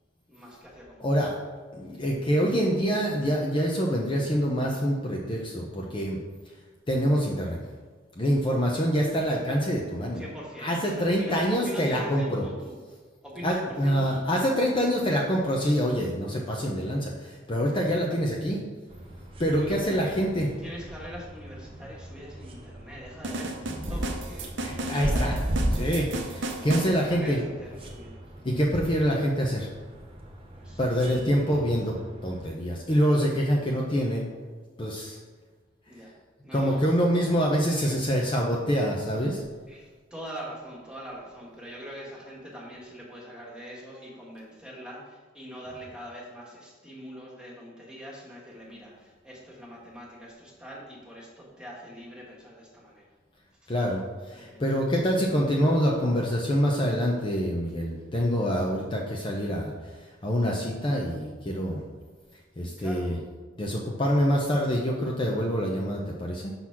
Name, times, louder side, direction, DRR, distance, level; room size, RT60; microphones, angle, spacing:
voice 1, 0.3-1.2 10.1-12.8 13.2-14.5 18.1-18.3 19.5-20.2 20.6-24.5 25.0-25.3 26.8-28.2 30.6-31.7 35.9-36.1 36.4-36.8 37.1-37.2 39.7-53.1 53.6-53.7 54.3-54.6 62.8-63.2, equal, 5° right, -4 dB, 1.5 m, -43 dB
voice 2, 1.0-1.4 1.7-6.2 6.9-7.7 8.2-10.2 10.6-12.4 13.4-18.6 19.4-20.5 24.6-25.4 25.7-27.4 28.4-29.7 30.8-32.0 32.2-34.3 34.8-35.2 36.5-39.4 53.7-61.8 62.6-63.2 63.6-66.5, equal, 25° left, -1 dB, 0.7 m, -26 dB
sound 1, 18.9-32.5, equal, 30° right, 0.9 m, -36 dB
sound 2, 23.2-26.9, right 2 dB, 70° right, 0.8 m, -34 dB
6.1 x 4.0 x 5.7 m, 1.5 s
head